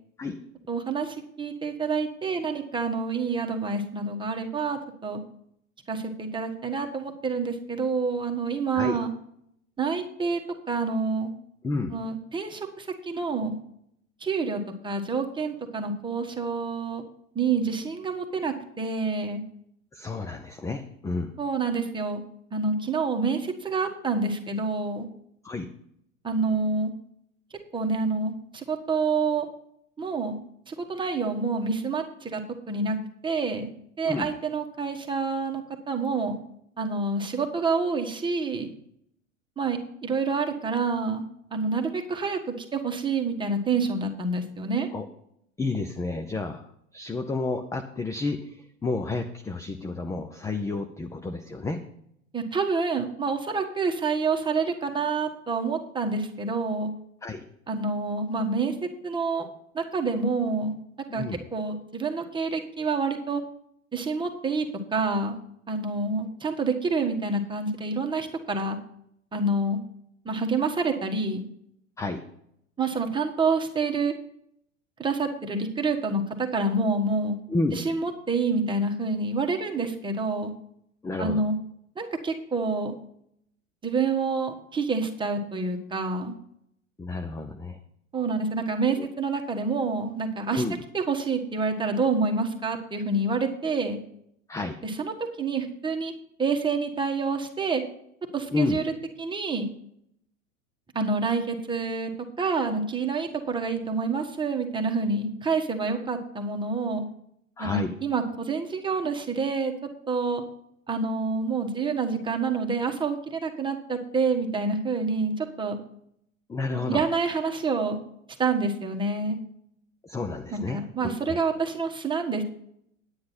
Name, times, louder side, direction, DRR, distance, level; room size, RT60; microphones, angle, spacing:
voice 1, 0.7-5.2 5.9-9.1 9.8-10.4 10.7-11.3 11.9-13.6 14.2-17.0 17.3-19.4 21.4-22.2 22.5-25.1 26.2-26.9 27.7-29.5 30.0-30.4 30.7-32.4 32.7-33.0 33.2-33.7 34.0-35.6 35.9-36.4 36.8-38.7 39.6-41.2 41.5-44.9 52.3-56.9 57.7-59.5 59.7-60.7 61.1-61.2 61.5-63.4 63.9-64.7 64.9-65.4 65.7-68.8 69.3-69.8 70.2-71.4 72.8-74.1 75.0-77.4 77.7-80.5 81.2-81.6 82.0-82.9 83.8-86.3 88.1-90.6 90.9-94.0 94.8-96.1 96.4-97.8 98.3-98.9 99.2-99.7 100.9-102.1 102.4-107.0 107.6-109.7 110.1-110.4 110.9-115.8 116.9-118.0 118.4-119.4 120.5-122.4, right 4 dB, 10° right, 3 dB, 1.4 m, -27 dB
voice 2, 11.6-12.0 19.9-21.3 25.4-25.7 34.0-34.3 44.9-45.1 45.6-46.7 46.9-51.8 57.2-57.4 61.1-61.4 72.0-72.2 77.5-77.8 81.0-81.4 87.0-87.8 89.0-89.1 90.5-90.7 94.5-94.8 98.5-98.8 107.6-107.9 116.5-117.1 120.0-121.4, left 3 dB, 10° left, 6 dB, 0.6 m, -30 dB
9.6 x 9.5 x 4.3 m, 0.72 s
figure-of-eight pair, 90°, 38 cm